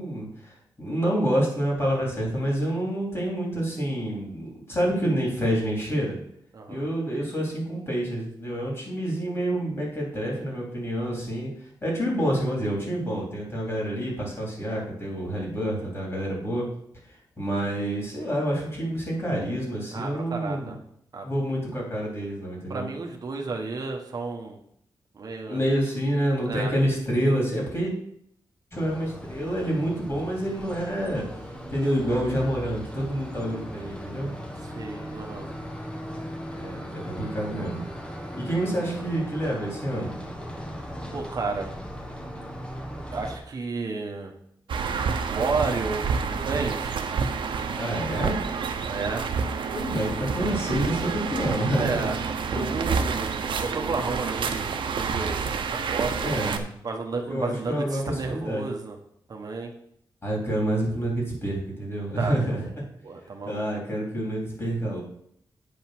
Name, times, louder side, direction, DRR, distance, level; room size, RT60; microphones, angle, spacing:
voice 1, 0.0-6.2 6.7-11.5 11.8-16.7 17.4-20.7 21.2-22.9 25.5-27.9 28.7-34.3 36.5-37.8 38.3-40.1 47.7-48.5 49.7-52.0 52.5-52.9 56.2-56.7 57.3-58.7 60.2-62.7 63.4-65.0, right 1 dB, 30° left, -3 dB, 3.8 m, -28 dB
voice 2, 6.5-6.9 19.9-20.8 21.1-21.3 22.7-24.6 25.1-25.6 26.4-26.7 34.6-35.5 41.1-41.7 43.1-44.3 45.3-47.1 48.8-49.2 50.9-51.0 51.8-52.2 52.5-55.4 55.9-56.1 56.8-59.0 59.3-59.7 62.2-62.4 63.0-63.6, right 4 dB, 50° right, 2 dB, 1.2 m, -32 dB
sound 1, 28.7-43.4, equal, 10° left, 1.1 m, -38 dB
sound 2, 44.7-56.6, right 5 dB, 85° right, 0.8 m, -28 dB
8.5 x 5.3 x 6.1 m, 0.70 s
wide cardioid pair, 150°, 8 cm